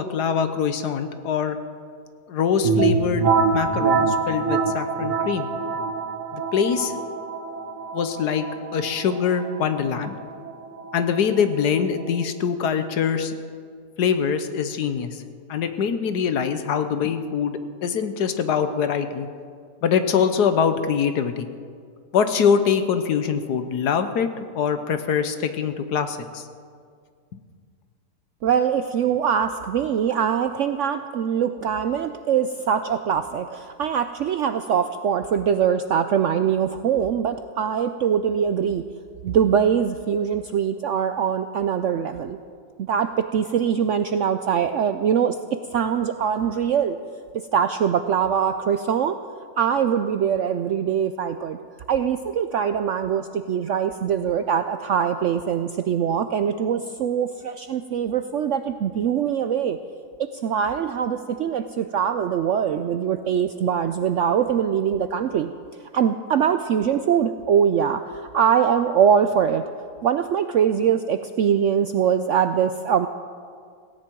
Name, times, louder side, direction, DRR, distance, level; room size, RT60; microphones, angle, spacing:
voice 1, 0.0-1.6 2.3-5.5 6.3-6.9 7.9-8.4 8.7-10.2 10.9-13.4 14.0-15.2 15.5-19.3 19.8-21.5 22.1-26.4, left 7 dB, 75° left, 9 dB, 1.5 m, -23 dB
sound 1, 2.6-12.2, right 5 dB, 55° right, 1.5 m, -26 dB
voice 2, 28.4-38.8 39.2-42.4 42.8-45.4 45.7-47.0 47.3-49.2 49.6-51.6 51.9-59.8 60.2-65.5 65.9-69.6 70.0-73.1, right 8 dB, 70° right, 9 dB, 0.7 m, -22 dB
17.5 x 17.0 x 4.6 m, 2.1 s
omnidirectional pair, 1.8 m